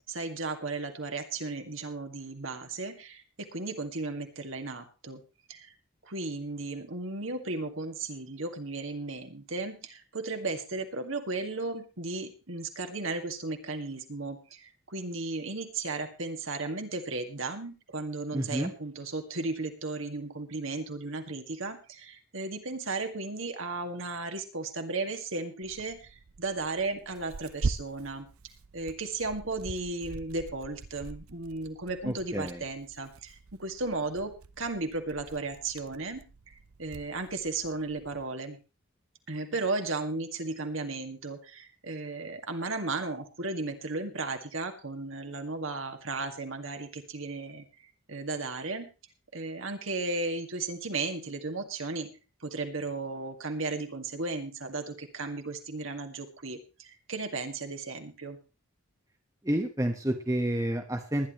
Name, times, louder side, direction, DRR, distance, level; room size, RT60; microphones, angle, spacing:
voice 1, 0.1-5.2 5.5-5.7 6.0-28.3 28.7-36.5 36.8-38.6 39.3-47.7 48.1-48.9 49.3-58.4, right 3 dB, 65° right, 5 dB, 2.0 m, -35 dB
voice 2, 18.3-18.7 32.1-32.6 59.4-61.3, right 1 dB, 15° right, 5 dB, 1.1 m, -29 dB
Tearing, 25.6-38.2, right 3 dB, 85° right, 0.8 m, -42 dB
20.0 x 11.0 x 3.1 m, 0.30 s
head